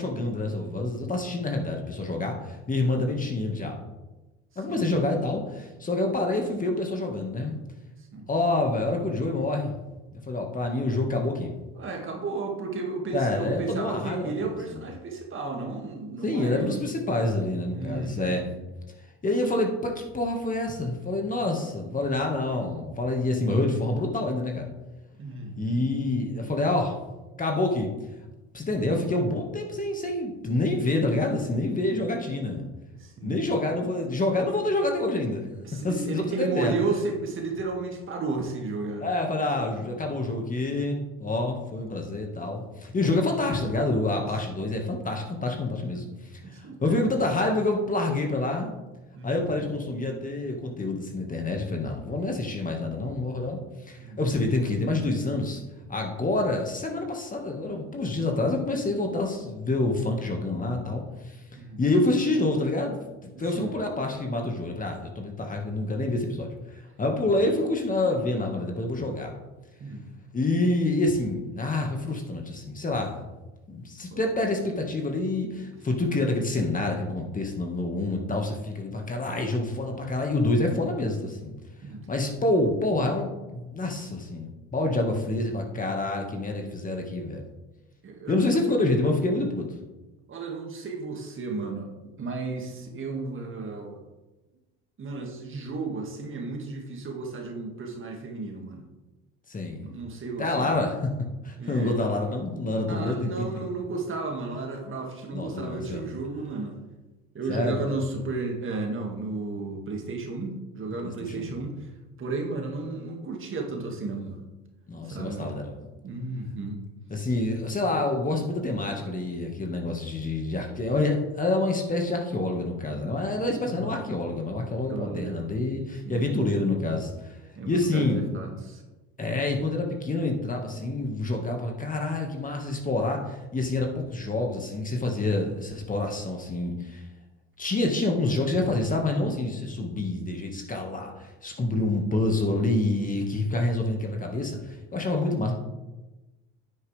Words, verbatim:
jogando The Last of Us, eu tava assistindo na realidade, o pessoal jogar, minha irmã também tinha já. Eu comecei a jogar e tal, só que eu parei e fui ver o pessoal jogando, né? Ó, oh, velho, a hora que o Joey morre, eu falei, ó, pra mim o jogo acabou aqui. É, acabou, porque eu pensei, é, eu pensava que ele é o personagem principal, não... não Sim, ele é um dos principais ali, né, no caso, é. E aí eu falei, pá, que porra foi essa? Falei, nossa, falei, ah, não, falei, e assim, morreu de forma brutal ainda, né, cara? Uhum. E eu falei, ó, acabou aqui. Pra você entender, eu fiquei um bom tempo sem, sem nem ver, tá ligado? Assim, nem ver jogatina. Nem jogar, não vou, jogar, não vou ter jogado até hoje ainda. Se, se ele, ele morreu, você, você literalmente parou assim de jogar. É, eu falei, ah, acabou o jogo aqui, ó, foi um prazer e tal. E o jogo é fantástico, tá ligado? A parte dois é fantástico, fantástico, fantástico mesmo. Eu vi com tanta raiva que eu larguei pra lá. Aí eu parei de consumir até conteúdo assim na internet. Eu falei, não, não vou nem assistir mais nada, não, não vou não. Aí você vê, tem o quê? Tem mais de dois anos. Agora, semana passada, agora, uns dias atrás, eu comecei a voltar a ver o funk jogando lá e tal. E aí eu fui assistir de novo, tá ligado? Eu só pulei a parte que mata o jogo. Eu falei, ah, eu tô com muita raiva, eu nunca nem vi esse episódio. Aí eu pulei e fui continuar vendo lá, mas depois eu vou jogar. E, e assim, ah, foi frustrante, assim, sei lá. Você perde a expectativa ali, foi tudo criando aquele cenário, aquele contexto no um e tal, você fica ali pra caralho, jogo foda pra caralho, e o dois é foda mesmo, assim. Mas, pô, porra, nossa, assim, balde de água fria, você fala, caralho, que merda que fizeram aqui, velho. Eu não sei se ficou do jeito, mas eu fiquei muito puto. Olha, eu não sei você, mano, mas eu... Uh, mano, esse jogo, assim, é muito difícil eu gostar de um personagem feminino, mano. Sim. Não sei você. É a Lara. Não vou dar Lara, não. Lara ah, não, não, não, não gostava, mano. Lara Croft não Nossa, gostava desse jogo, mano. Eu Sério? jogava no Super... É, não, no PlayStation um. Jogava no PlayStation um. Porém, mano, eu não, não curtia tanto assim, não. Nossa, eu gostava dela. Uhum. Assim, sei lá, eu gosto muito da temática ali, aquele negócio de, de, de arqueóloga. Ela é uma espécie de arqueóloga, no caso. Ela é uma espécie, não é uma arqueóloga, mas uma arqueóloga moderna ali e aventureira, no caso. E assim... É, e quando eu era pequeno eu entrava assim, jogava, falava, caralho, que massa explorar. E assim, era poucos jogos assim, que você fazia essa exploração assim. Tinha, tinha alguns jogos que você ia fazer, sabe? Mas não assim, você subir, de jeito escalar, descobrir um puzzle ali, que ficava resolvendo quebra-cabeça. Eu achava muito massa.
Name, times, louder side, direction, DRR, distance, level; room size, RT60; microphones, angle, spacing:
voice 1, 0.0-3.8 4.5-7.6 8.3-9.8 10.3-11.6 13.1-14.5 16.2-18.5 19.2-24.7 25.6-27.0 27.4-27.9 28.5-32.7 33.2-35.5 35.8-36.7 39.0-46.0 46.3-48.7 49.2-55.6 55.9-61.4 61.8-69.3 70.3-73.2 73.7-81.5 82.1-87.4 88.3-89.7 99.5-99.9 100.4-101.1 101.4-103.4 105.3-106.0 107.5-107.8 111.0-111.1 111.4-111.5 114.9-115.7 117.1-127.4 127.7-128.3 129.2-137.0 137.6-145.5, left 2 dB, 25° left, 2 dB, 1.9 m, -27 dB
voice 2, 11.8-16.8 17.7-18.4 25.2-25.8 33.0-33.4 35.6-39.1 44.2-44.3 46.4-47.2 49.1-49.7 54.0-54.2 61.6-61.8 63.4-63.7 69.8-70.0 74.1-74.2 81.8-82.2 88.0-88.6 90.3-94.0 95.0-98.9 99.8-100.9 101.6-102.0 102.9-106.8 107.3-111.9 112.2-114.4 115.0-115.5 116.0-116.8 123.6-123.9 124.9-125.4 126.0-126.3 127.6-128.8 141.7-141.8, right 3 dB, 35° right, 2 dB, 2.2 m, -33 dB
9.6 x 8.6 x 3.5 m, 1.1 s
hypercardioid pair, 70°, 34 cm